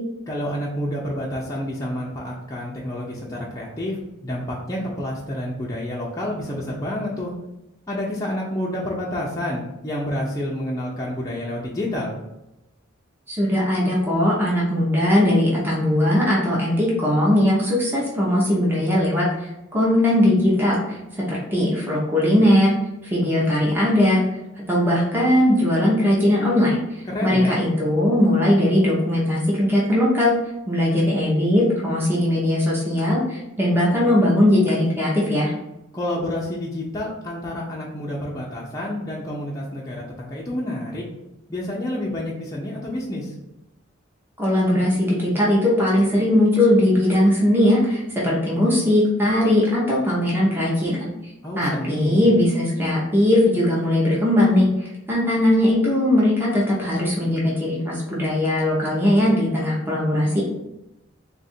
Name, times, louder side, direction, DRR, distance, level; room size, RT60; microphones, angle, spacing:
voice 1, 0.3-7.3 7.9-12.2 27.1-27.6 35.9-41.0 41.5-43.3 51.4-52.3, left 1 dB, 15° left, -5 dB, 0.6 m, -29 dB
voice 2, 13.3-22.7 23.0-24.2 24.7-30.3 30.7-35.5 44.4-51.1 51.6-60.4, left 1 dB, 10° right, -6 dB, 0.8 m, -19 dB
3.5 x 2.5 x 4.2 m, 0.91 s
head